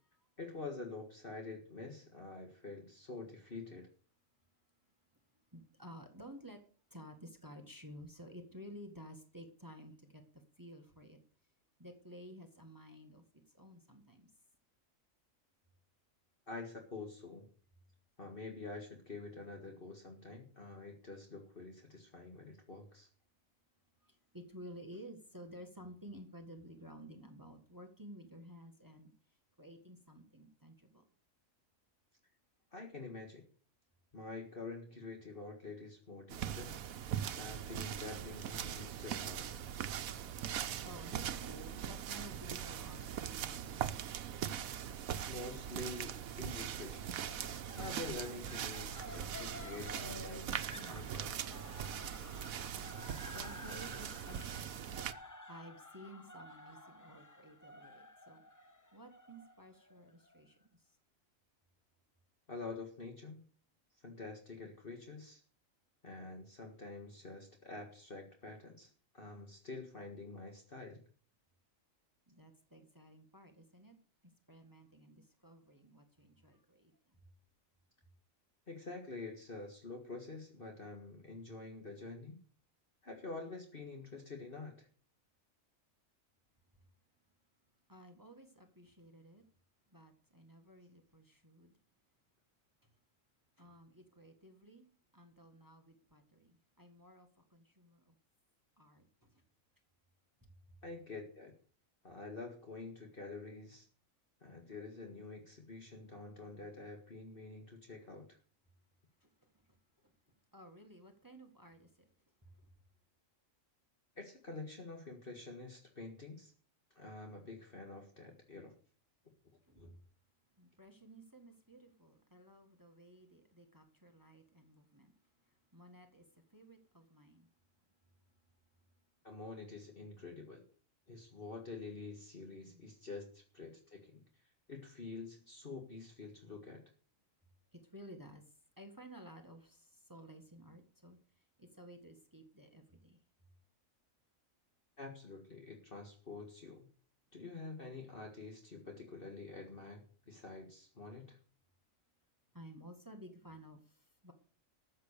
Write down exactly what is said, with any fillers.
It was a lopsided mess. I felt so defeated. Uh, don't let uh, discourage you. So it really does take time to get the feel for it. The clay has a mind of its own sometimes. I suppose so. Uh, maybe I should give it another go sometime. Uh, it does look very satisfying when it works. It really is. So there's something incredibly grounding about working with your hands and creating something tangible. I can imagine. My current creative outlet is more digital. I have been dabbling in digital art. Oh, that's cool. What kind of digital art are you into? Mostly illustration. I've been learning to use Procreate on my iPad. Procreate is fantastic. I've seen some amazing work created with it. So, what inspires your illustrations? A lot of nature, fantastical creatures, and sometimes just abstract patterns. I'm still finding my style. That's the exciting part, isn't it? Experimenting and discovering what you enjoy creating. Exactly, it's a slow process, but I'm enjoying the journey. Have you always been interested in art? I've always appreciated it, but I never really pursued um, it creatively until now with pottery. I'm more of a consumer of art. I get that. I love going to galleries. Uh, there is a new exhibition downtown that I have been meaning to check out. Oh, really? What kind of art is it? It's a collection of Impressionist paintings. I'm a big fan of that era. Impressionism is beautiful. I love the way they, they capture light and movement. Monet is a favorite of mine. Amon, it is incredible. His Water Lilies series is just breathtaking. It feels so peaceful to look at. It really does. I find a lot of solace in art, so it's a way to escape the everyday. Absolutely, it transports you. Do you have any artist you particularly admire besides Monet? I'm also a big fan of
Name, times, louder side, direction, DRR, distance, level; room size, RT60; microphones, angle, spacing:
voice 1, 0.4-3.9 16.5-17.5 18.2-23.1 32.7-33.4 34.1-36.7 37.3-39.5 44.8-47.1 47.7-50.5 50.9-51.3 62.5-63.4 63.9-65.4 66.0-71.0 78.7-82.4 83.0-84.9 100.8-101.5 102.0-103.9 104.4-108.4 114.2-116.5 116.9-118.7 119.7-119.9 129.2-130.6 131.1-134.2 134.7-136.8 145.0-146.9 147.3-151.4, left 3 dB, 40° left, 2 dB, 2.0 m, -47 dB
voice 2, 5.5-6.6 6.9-11.2 11.8-13.2 13.5-14.3 24.0-29.1 29.6-31.0 40.8-43.8 53.3-55.2 55.5-58.4 58.9-61.0 72.3-74.0 74.2-77.2 87.9-89.4 89.9-91.7 93.6-94.9 95.1-98.2 98.8-99.4 109.2-109.8 110.0-110.1 110.5-112.1 112.4-112.7 119.6-119.9 120.6-125.1 125.5-127.5 132.6-132.9 137.7-138.4 138.8-141.2 141.6-143.2 152.5-154.3, equal, 15° right, 5 dB, 1.7 m, -54 dB
sound 1, 36.3-55.1, right 9 dB, 85° right, 1.2 m, -41 dB
sound 2, 47.2-60.4, left 2 dB, 20° left, 0.6 m, -52 dB
13.5 x 7.8 x 6.7 m, 0.42 s
omnidirectional pair, 1.4 m